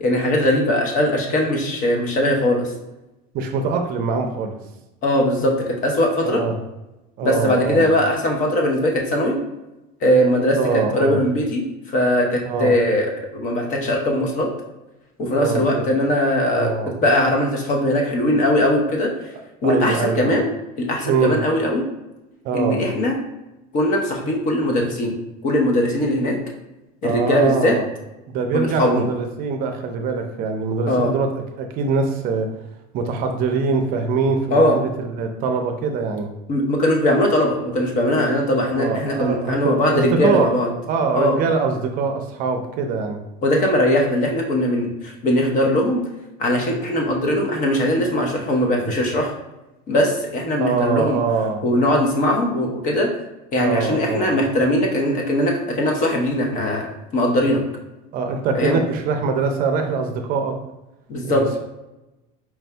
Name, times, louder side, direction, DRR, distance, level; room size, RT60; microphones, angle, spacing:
voice 1, 0.0-2.7 5.0-6.4 7.2-9.4 10.0-10.6 10.9-11.6 11.9-13.1 13.3-14.5 15.2-16.7 17.0-19.1 19.6-20.4 20.8-21.8 22.5-23.2 23.7-25.1 25.4-26.4 27.0-27.7 28.5-29.1 30.9-31.1 34.5-34.8 36.5-40.7 41.1-41.4 43.4-46.0 46.4-49.3 49.9-51.2 51.6-53.1 53.5-56.9 57.1-57.6 58.5-58.8 61.1-61.4, left 1 dB, 40° left, 0 dB, 0.9 m, -20 dB
voice 2, 3.3-4.6 6.2-6.6 7.2-7.9 10.6-11.2 12.4-12.7 15.3-15.9 16.5-16.9 19.6-20.3 21.0-21.4 22.4-22.8 27.0-27.8 28.3-31.3 31.6-32.5 32.9-36.3 38.7-40.5 40.9-43.2 48.8-48.9 50.6-51.6 53.6-54.3 58.1-60.6 61.2-61.6, right 5 dB, 45° right, 5 dB, 0.5 m, -23 dB
4.7 x 2.6 x 3.3 m, 0.98 s
cardioid pair, 155°, 20 cm